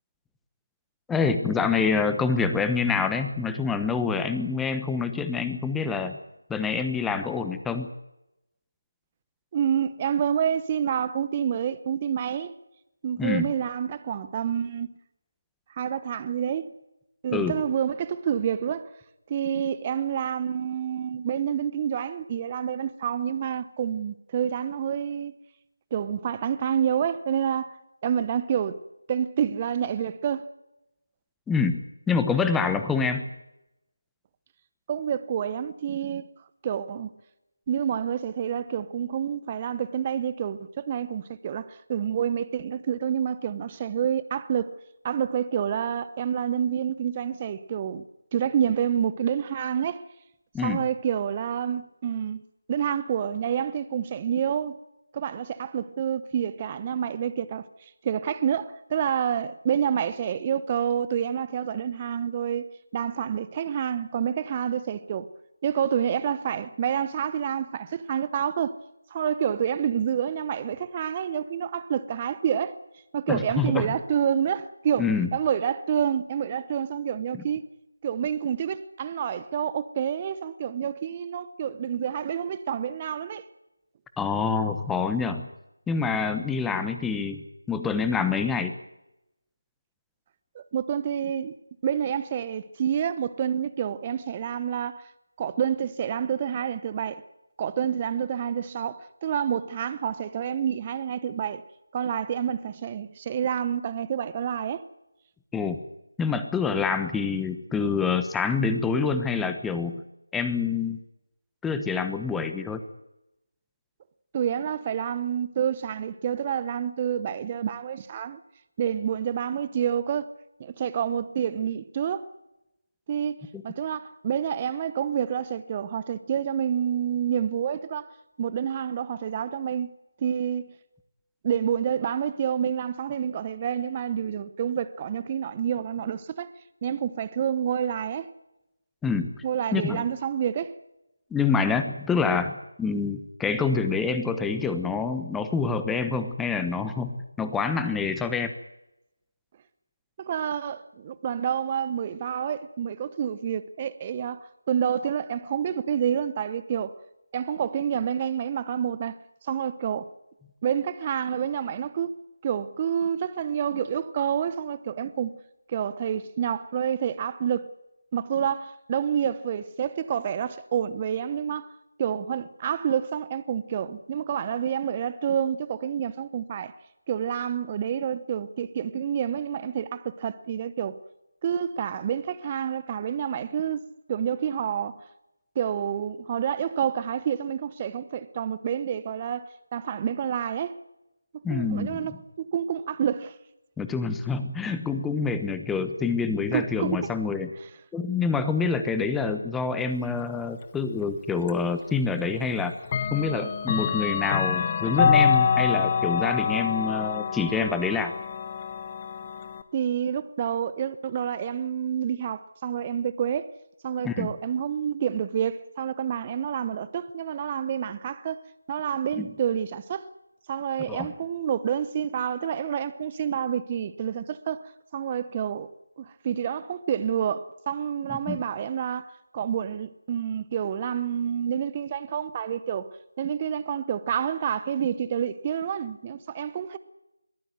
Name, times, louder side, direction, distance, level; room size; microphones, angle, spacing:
voice 1, 1.1-6.2 6.5-7.9 13.2-13.5 17.3-17.6 31.5-33.2 50.5-50.8 73.3-73.9 75.0-75.3 84.2-85.5 85.9-87.4 87.7-88.7 105.5-105.8 106.2-110.0 110.3-111.0 111.6-112.8 123.5-123.6 139.0-139.4 139.7-140.0 141.3-148.5 191.4-192.2 193.8-197.5 197.9-202.7 203.1-208.1 214.0-214.3 219.2-219.3 220.9-221.1 228.3-228.4, left 5 dB, 5° left, 1.1 m, -26 dB
voice 2, 9.5-12.5 13.0-14.9 15.7-16.7 17.2-18.9 19.3-25.3 25.9-27.7 28.0-28.8 29.1-30.5 34.9-36.3 36.6-37.1 37.7-44.7 45.0-48.0 48.3-50.0 50.6-52.4 52.7-54.8 55.1-57.7 58.0-62.6 62.9-65.3 65.6-68.8 69.1-72.7 73.1-77.6 78.0-83.4 90.5-91.6 91.8-95.1 95.4-97.2 97.6-101.6 101.9-104.8 114.3-118.4 118.8-120.3 120.6-122.3 123.1-123.4 123.6-128.1 128.4-129.9 130.2-130.7 131.4-136.5 136.8-138.3 139.4-140.7 150.2-156.9 157.3-159.1 159.4-160.1 160.6-165.4 165.7-167.7 168.1-171.7 172.0-176.7 177.1-181.0 181.4-184.9 185.5-190.8 191.5-193.3 196.5-197.1 209.7-213.5 213.8-218.4 218.7-220.1 220.5-224.6 224.9-225.7 226.0-232.9 233.2-236.8, right 8 dB, 20° right, 0.9 m, -28 dB
Clock, 201.5-201.6 202.8-209.6, left 6 dB, 25° left, 1.2 m, -25 dB
22.0 x 15.0 x 9.5 m
figure-of-eight pair, 165°, 0 cm